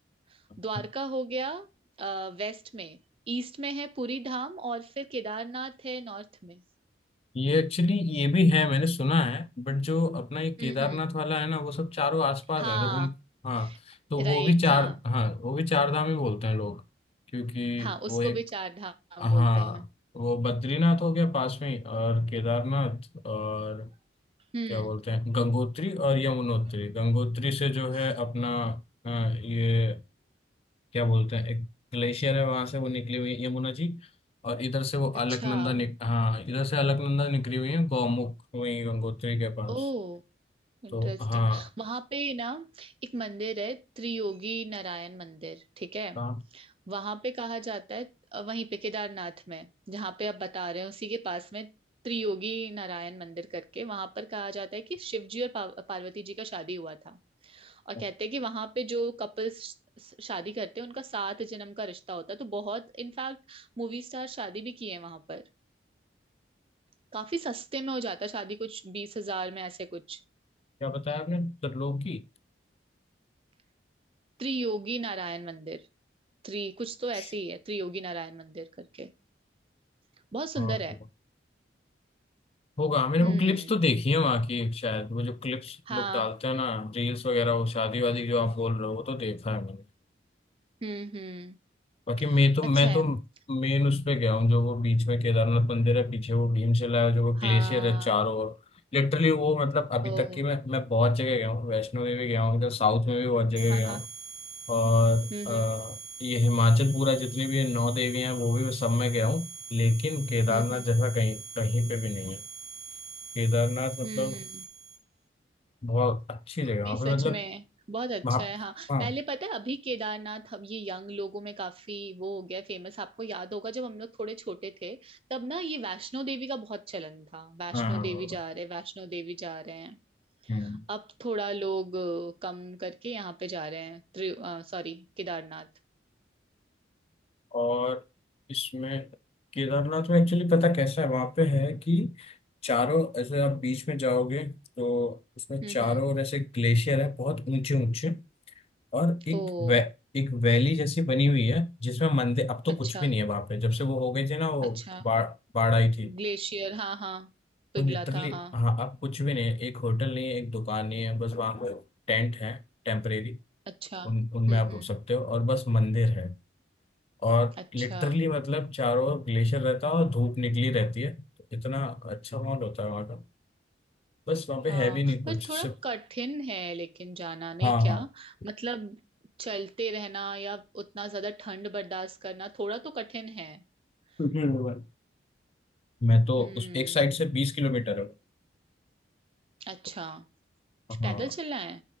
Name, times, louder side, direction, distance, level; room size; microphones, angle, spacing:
voice 1, 0.6-1.7 2.0-3.0 3.3-6.6 10.6-11.0 12.6-13.1 13.6-13.8 14.2-14.9 17.8-19.8 24.5-24.9 27.9-28.1 35.3-35.8 39.7-40.2 40.8-46.2 46.5-51.7 52.0-57.2 57.4-65.4 67.1-70.2 74.4-75.9 76.4-79.1 80.3-81.0 83.2-83.7 85.9-86.3 90.8-91.6 92.3-92.4 92.8-93.2 97.4-98.1 100.0-100.4 103.7-104.0 105.3-105.7 110.5-110.9 114.0-114.6 116.8-130.0 130.4-135.7 145.6-146.0 149.3-149.8 152.8-153.1 154.7-155.0 156.0-157.3 157.7-158.5 163.8-164.1 164.5-164.9 167.6-168.1 174.7-179.0 179.4-183.6 186.4-187.0 189.6-190.3 191.0-191.8, right 3 dB, 30° right, 0.6 m, -36 dB
voice 2, 7.3-13.1 13.4-16.8 17.3-18.4 19.2-19.8 20.1-23.9 24.7-30.0 30.9-31.7 31.9-34.0 34.4-39.7 40.9-41.6 46.2-46.4 70.8-72.2 80.6-80.8 82.8-89.8 92.1-93.2 93.5-98.6 98.9-104.0 104.7-112.4 113.4-114.4 115.8-117.4 118.2-118.5 118.9-119.1 127.7-128.3 130.5-130.8 137.5-138.0 138.5-139.1 139.6-142.3 142.6-145.2 145.5-148.2 148.9-156.1 157.8-161.8 162.1-162.6 162.9-163.4 164.0-166.4 167.2-171.2 171.5-173.2 174.3-175.7 177.6-178.0 184.2-184.8 186.0-188.1 190.9-191.2, left 2 dB, 35° left, 0.4 m, -27 dB
sound 1, 103.6-115.0, right 5 dB, 75° right, 2.8 m, -43 dB
6.5 x 5.1 x 5.0 m
head